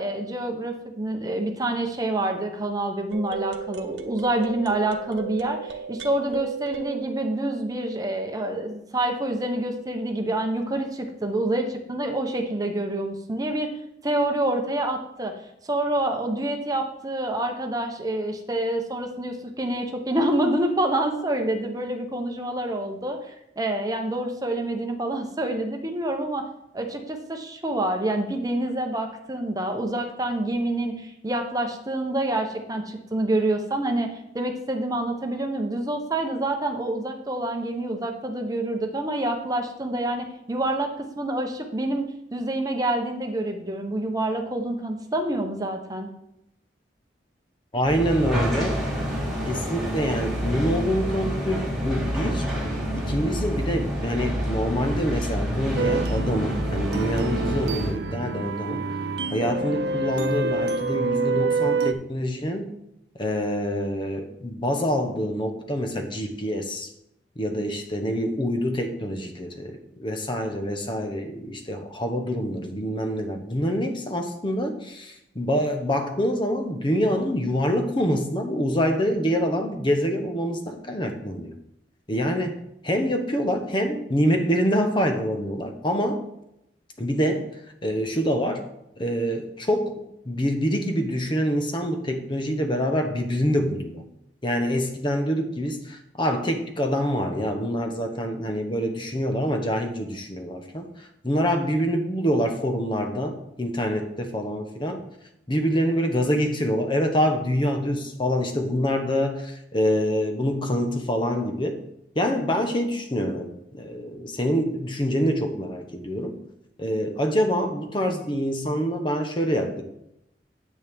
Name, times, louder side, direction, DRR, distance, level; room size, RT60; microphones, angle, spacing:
voice 1, 0.0-13.7 14.0-15.4 15.7-26.4 26.7-46.1, right 1 dB, 20° right, 4 dB, 1.0 m, -27 dB
sound 1, 3.1-8.2, right 6 dB, 85° right, 0.9 m, -35 dB
voice 2, 47.7-48.8 49.5-58.9 59.3-62.7 63.1-66.9 67.4-81.5 82.1-86.2 87.0-87.5 87.8-88.7 89.0-94.0 94.4-105.1 105.5-111.8 112.1-116.4 116.8-119.8, equal, 30° left, 5 dB, 0.9 m, -26 dB
sound 2, 47.8-57.9, equal, ahead, 3.7 m, -28 dB
sound 3, 55.8-61.9, right 3 dB, 65° right, 0.6 m, -27 dB
9.5 x 8.3 x 3.6 m, 0.82 s
head